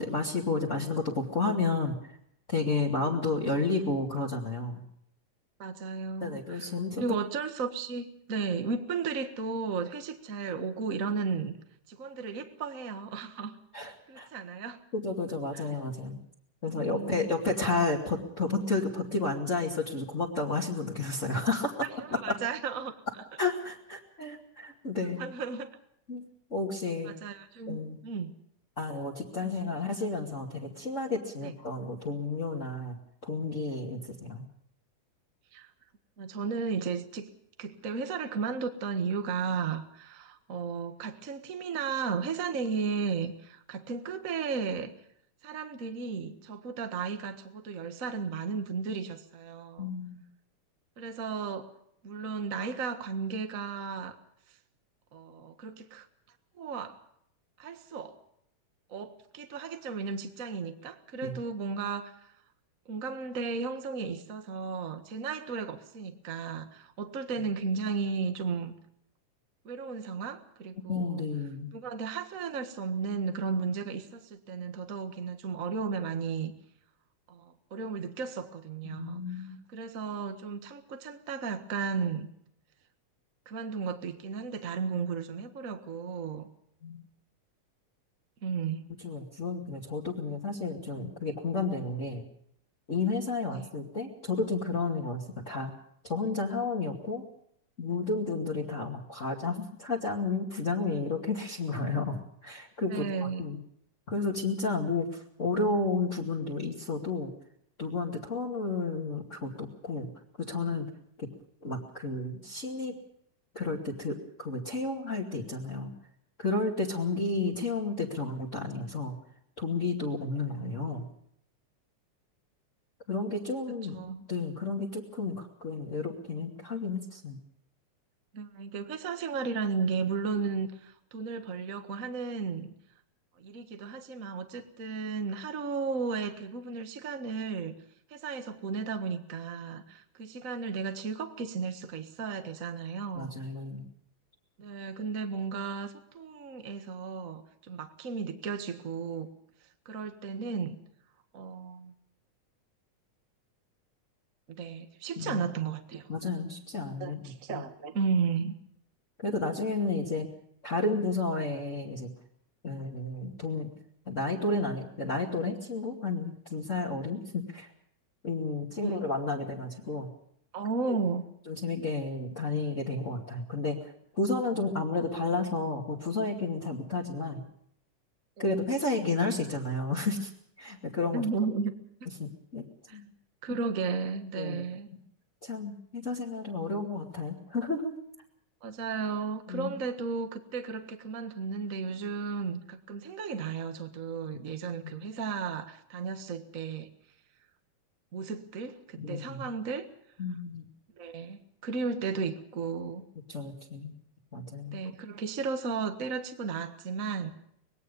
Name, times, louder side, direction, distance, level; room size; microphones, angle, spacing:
voice 1, 0.0-2.0 2.5-4.8 6.2-7.0 13.7-14.3 14.9-16.2 16.6-21.7 23.4-25.2 26.1-26.2 26.5-27.1 27.7-28.0 28.8-34.4 49.8-50.2 61.2-61.4 67.4-67.5 70.9-71.7 78.8-79.6 86.8-87.0 89.0-92.2 92.9-95.7 96.0-97.2 97.8-103.6 104.1-107.3 107.8-110.1 110.4-110.9 111.2-111.3 111.6-112.9 113.5-115.9 116.4-119.1 119.6-121.0 123.1-124.0 124.3-127.4 143.1-143.9 155.2-155.4 156.1-157.6 159.2-160.3 160.6-162.1 162.6-163.7 164.1-167.7 168.2-170.1 170.9-171.0 171.5-177.4 178.4-180.3 180.6-181.2 182.2-182.7 182.9-183.0 183.5-183.6 184.4-184.7 185.4-187.9 189.5-189.7 194.8-194.9 199.0-199.5 200.2-200.7 203.3-204.0 204.3-204.8, left 3 dB, 25° left, 2.4 m, -32 dB
voice 2, 5.6-6.7 7.0-11.6 11.9-13.6 14.1-14.8 16.6-17.3 22.0-22.9 25.2-25.7 27.0-28.4 29.4-29.8 31.4-31.5 35.5-35.7 36.2-37.3 37.6-44.9 45.4-49.9 51.0-51.7 52.0-54.1 55.1-56.1 56.6-57.0 57.6-58.2 58.9-62.3 62.9-68.7 69.6-71.3 71.7-76.5 77.3-82.3 83.4-86.5 88.4-88.8 93.5-93.7 102.9-103.5 123.7-124.2 128.3-132.7 133.4-137.8 138.1-143.3 144.6-149.3 149.8-150.8 151.3-151.9 154.5-156.1 157.0-158.5 168.8-169.1 170.5-171.3 178.4-178.6 181.1-181.7 182.9-183.0 183.4-184.9 188.6-196.9 198.1-199.8 201.0-203.1 204.7-207.3, right 5 dB, 35° right, 1.4 m, -34 dB
25.0 x 21.0 x 5.4 m
omnidirectional pair, 3.5 m